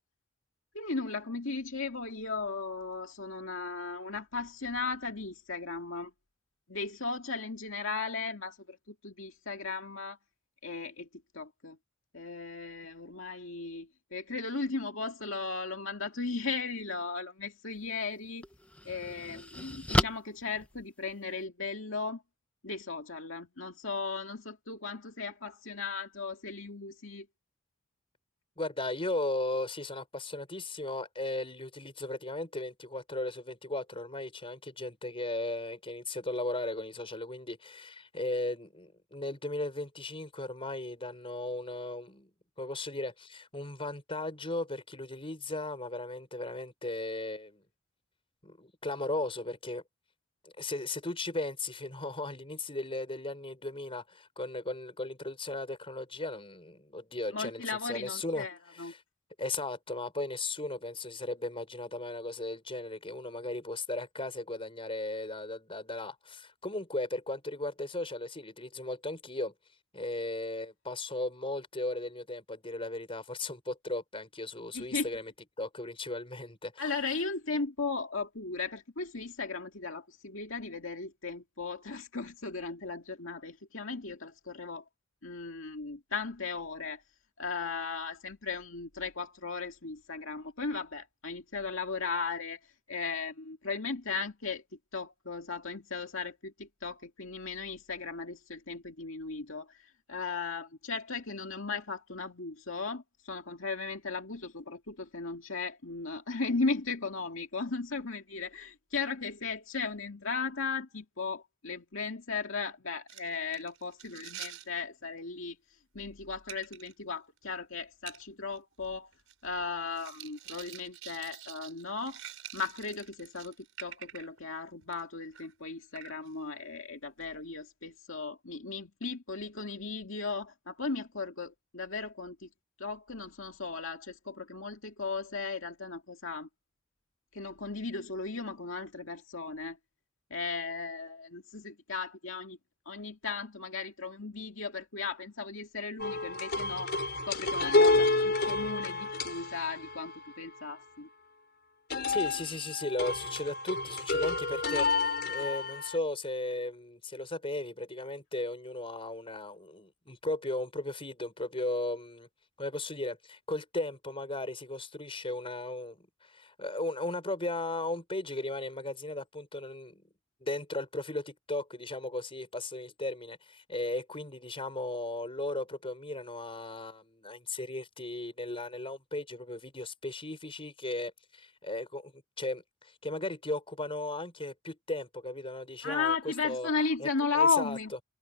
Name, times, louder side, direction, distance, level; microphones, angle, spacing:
voice 1, 0.7-6.1 6.7-10.2 10.6-11.1 11.3-11.8 12.1-18.4 18.9-22.2 22.6-27.3 57.3-58.9 74.7-75.1 76.8-84.8 85.2-87.0 87.4-92.6 92.9-94.6 94.9-115.6 115.9-119.1 119.4-122.2 122.5-123.5 123.8-132.5 132.8-136.5 137.3-139.8 140.3-142.6 142.9-147.0 147.2-151.1 185.8-188.0, left 4 dB, 65° left, 2.3 m, -36 dB
sound 1, 17.7-17.8 18.4-21.4, left 1 dB, 5° left, 0.8 m, -33 dB
voice 2, 28.6-42.3 42.6-47.6 48.4-49.8 50.4-58.5 58.7-59.0 59.4-69.5 69.9-75.3 75.6-76.9 152.1-162.3 162.6-170.0 170.4-186.7 187.0-187.1 187.3-187.8, left 2 dB, 25° left, 5.5 m, -36 dB
sound 2, 113.1-114.7 116.5-116.9 117.4-117.5 118.1-118.2 118.5-118.6 118.8-119.5 119.9-124.4 124.8-125.0 125.3-125.5 125.9-126.3 127.2-127.3, right 10 dB, 80° right, 4.8 m, -47 dB
sound 3, 146.0-150.6 151.9-156.0, left 3 dB, 50° left, 4.4 m, -29 dB
head